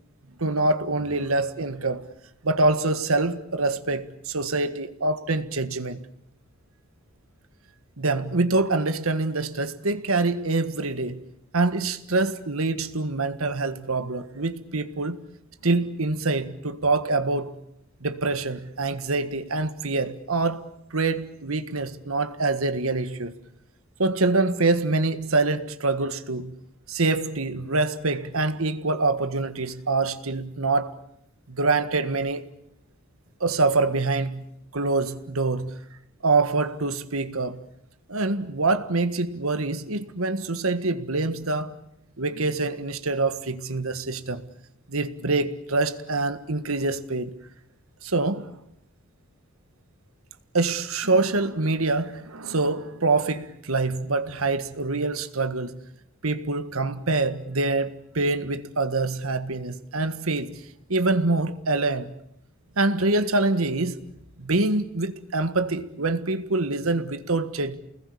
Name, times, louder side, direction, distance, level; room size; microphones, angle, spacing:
voice 1, 0.4-2.1 2.4-6.0 8.0-11.2 11.5-15.2 15.6-17.6 18.0-23.3 24.0-26.5 26.9-31.0 31.5-32.5 33.4-34.4 34.7-35.7 36.2-37.6 38.1-41.7 42.2-44.4 44.9-47.3 48.0-48.5 50.5-55.8 56.2-60.5 60.9-62.1 62.8-64.0 64.4-67.8, right 3 dB, 80° right, 1.7 m, -25 dB
29.5 x 20.5 x 8.5 m
head